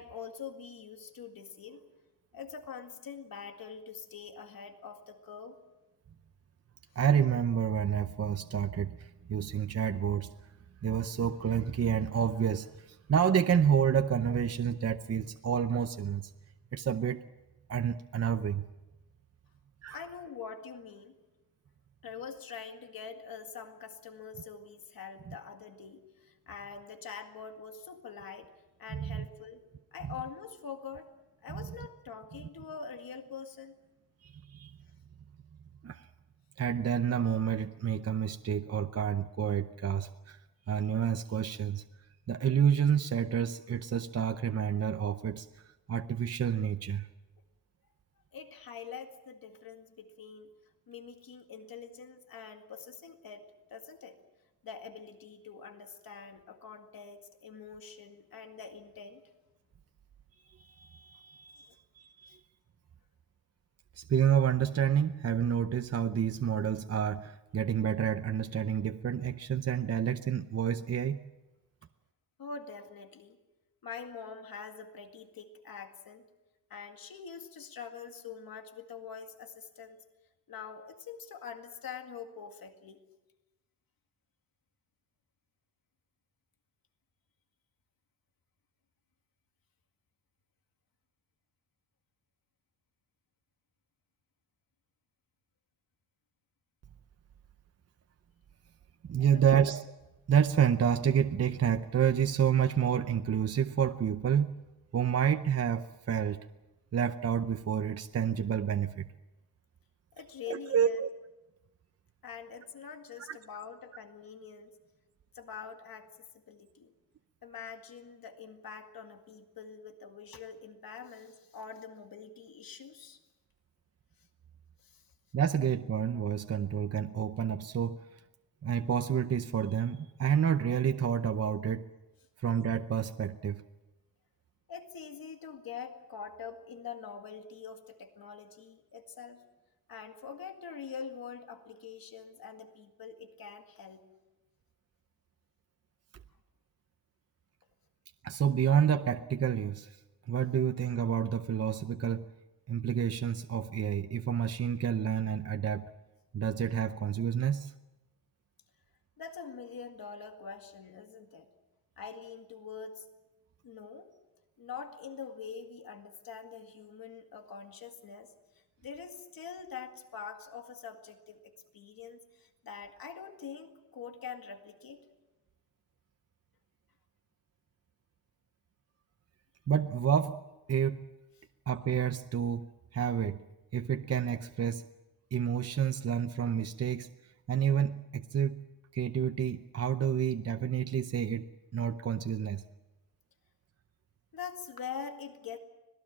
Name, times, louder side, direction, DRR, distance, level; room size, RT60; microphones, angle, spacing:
voice 1, 0.0-1.8 2.3-5.6 19.9-21.2 22.0-28.5 28.8-29.6 29.9-31.1 31.4-33.8 48.3-50.5 50.9-54.2 54.6-59.2 72.4-73.4 73.8-76.2 76.7-80.0 80.5-83.0 99.2-99.5 110.1-111.0 112.2-114.7 115.3-116.9 117.4-123.2 124.8-125.0 134.7-139.4 139.9-144.0 159.2-161.5 162.0-163.0 163.6-164.1 164.6-168.3 168.8-175.0 194.3-195.6, left 6 dB, 85° left, 5 dB, 2.0 m, -45 dB
voice 2, 7.0-10.3 10.8-16.3 16.7-17.2 17.7-18.6 19.8-20.0 25.3-25.4 28.9-29.3 30.0-30.1 31.5-31.7 34.2-34.7 35.8-36.1 36.6-40.4 40.7-41.8 42.3-45.5 45.9-47.1 60.6-61.7 62.0-62.4 64.0-71.2 99.0-99.8 100.3-104.5 104.9-106.4 106.9-109.1 110.5-111.1 113.3-113.4 125.3-128.0 128.6-131.9 132.4-133.6 148.2-149.9 150.3-152.3 152.7-155.9 156.3-157.7 179.7-180.4 180.7-181.0 181.7-182.7 182.9-183.5 183.7-184.8 185.3-187.1 187.5-188.6 188.9-191.5 191.7-192.6, right 8 dB, 45° right, 8 dB, 0.7 m, -29 dB
25.5 x 19.0 x 7.4 m, 1.0 s
wide cardioid pair, 150°, 34 cm